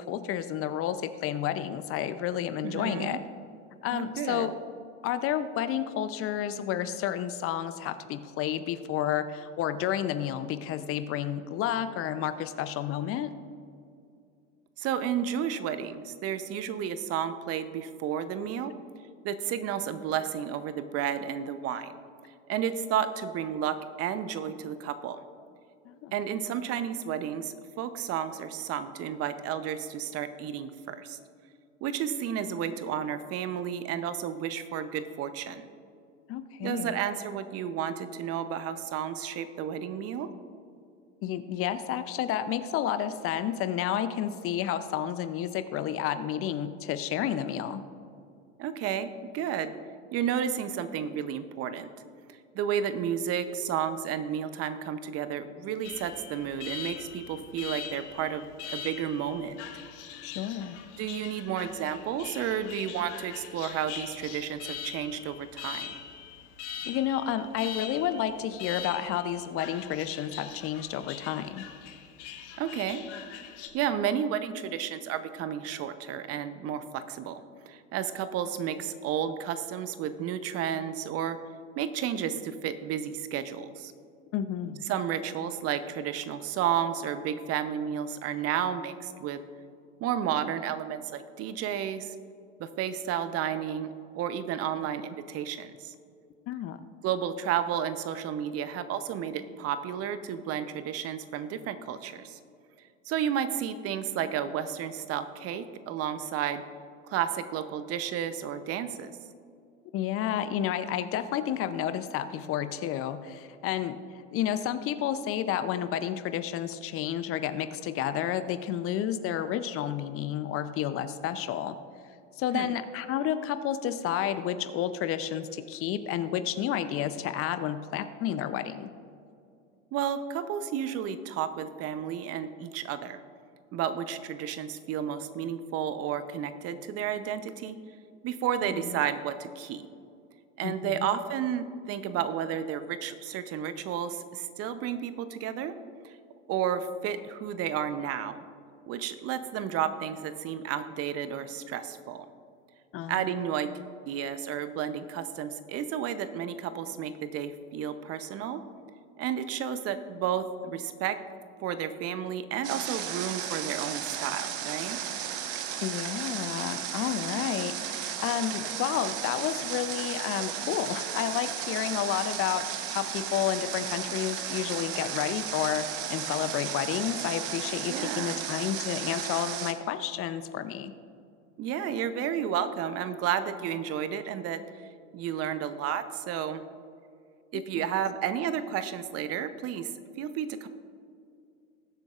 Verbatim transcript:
cultures and the roles they play in weddings. I really am enjoying it. Mhm. Oh, Um, good. so are there wedding cultures where certain songs have to be played before or during the meal because they bring luck or mark a special moment? So, in Jewish weddings, there's usually a song played before the meal that signals a blessing over the bread and the wine. And it's thought to bring luck and joy to the couple. And in some Chinese weddings, folk songs are sung to invite elders to start eating first, which is seen as a way to honor family and also wish for good fortune. Does that Okay. answer what you wanted to know about how songs shape the wedding meal? Y- yes, actually, that makes a lot of sense. And now I can see how songs and music really add meaning to sharing the meal. Okay, good. You're noticing something really important. The way that music, songs, and mealtime come together really sets the mood and makes people feel like they're part of a bigger moment. Sure. Do you need more examples, or do you want to explore how these traditions have changed over time? You know, um, I really would like to hear about how these wedding traditions have changed over time. Okay. Yeah, many wedding traditions are becoming shorter and more flexible as couples mix old customs with new trends or make changes to fit busy schedules. Hmm. Some rituals, like traditional songs or big family meals, are now mixed with more modern elements like D Js, buffet style dining, or even online invitations. Ah, Global travel and social media have also made it popular to blend traditions from different cultures. So you might see things like a Western style cake alongside classic local dishes or dances. yeah, you know, I, I definitely think I've noticed that before too. And, you know, some people say that when wedding traditions change or get mixed together, they can lose their original meaning or feel less special. So then, Hmm. how do couples decide which old traditions to keep and which new ideas to add when planning their wedding? Well, couples usually talk with family and each other about which traditions feel most meaningful or connected to their identity before they decide what to keep. And they Hmm. often think about whether their rich, certain rituals still bring people together or fit who they are now, which lets them drop things that seem outdated or stressful. Adding new Ah. ideas or blending customs is a way that many couples make the day feel personal, and it shows that both respect for their family and also room for their own style, right? Yeah. All right. Um, wow, that was really um, cool. I liked hearing a lot about how people in different countries usually get ready for and celebrate weddings. I appreciate you taking the Yeah. time to answer all of my questions for me. Yeah, you're very welcome. I'm glad that you enjoyed it and that you learned a lot. So, if you have any other questions later, please feel free to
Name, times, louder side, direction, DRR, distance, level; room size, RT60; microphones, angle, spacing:
voice 1, 0.0-3.2 3.8-4.5 5.0-13.3 25.9-26.1 36.3-36.9 41.2-47.8 60.2-60.8 66.9-71.7 84.3-84.8 96.5-96.8 109.9-121.8 122.4-128.9 140.6-141.1 152.9-153.3 165.8-180.9 187.5-187.6, left 10 dB, 35° left, 12 dB, 0.6 m, -31 dB
voice 2, 2.6-3.2 3.9-4.5 14.8-18.7 19.2-21.9 22.5-25.2 26.1-31.2 31.8-35.7 36.6-40.3 48.6-49.7 50.1-51.9 52.5-59.6 61.0-65.9 72.6-73.0 73.7-81.4 81.8-83.9 84.9-89.4 90.0-92.2 92.6-95.9 97.0-102.4 103.1-106.6 107.0-109.2 122.5-122.8 129.9-133.2 133.7-137.8 138.2-139.8 140.6-145.7 146.0-146.1 146.5-148.4 148.9-152.3 153.1-153.7 154.1-158.6 159.2-161.2 161.6-165.0 177.9-178.4 181.6-184.9 185.1-186.6 187.5-189.9 190.2-190.7, right 9 dB, 40° right, 12 dB, 0.7 m, -32 dB
Alarm, 55.8-73.7, left 8 dB, 65° left, 1.2 m, -42 dB
Water, 162.6-179.7, right 9 dB, 55° right, 1.1 m, -34 dB
20.5 x 7.7 x 2.4 m, 2.4 s
hypercardioid pair, 85°, 39 cm